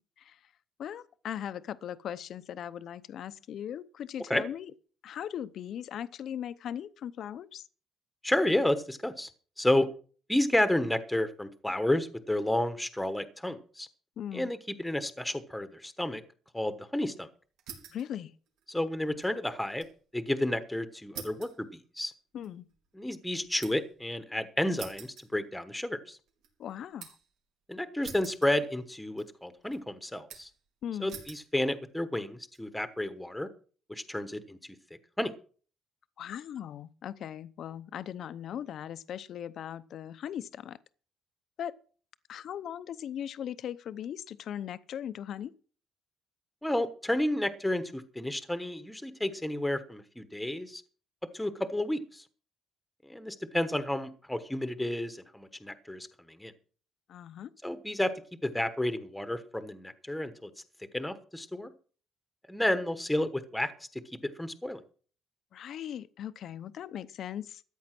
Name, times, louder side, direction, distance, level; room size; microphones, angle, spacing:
voice 1, 0.8-4.7 5.0-7.7 14.2-14.5 17.9-18.3 22.3-22.7 26.6-27.2 30.8-31.1 36.2-40.8 41.6-41.7 42.3-45.5 57.1-57.5 65.5-67.6, left 10 dB, 55° left, 0.7 m, -39 dB
voice 2, 8.2-9.3 9.6-9.9 10.3-13.9 14.3-16.2 16.5-17.3 18.7-19.9 20.1-21.7 21.9-22.1 22.9-26.2 27.7-30.5 31.0-33.5 33.9-34.6 35.2-35.3 46.6-50.8 51.3-52.2 53.0-56.5 57.6-58.1 58.4-60.5 60.9-61.7 62.5-64.8, left 1 dB, 5° left, 1.1 m, -31 dB
sound 1, 17.6-18.1 18.5-20.0 20.3-20.4 21.1-24.0 24.8-25.9 26.3-27.3 28.0-28.9 29.2-29.8 30.3-30.7 31.1-31.5 32.2-32.6, right 7 dB, 80° right, 3.9 m, -47 dB
14.0 x 9.3 x 6.0 m
cardioid pair, 155°, 0 cm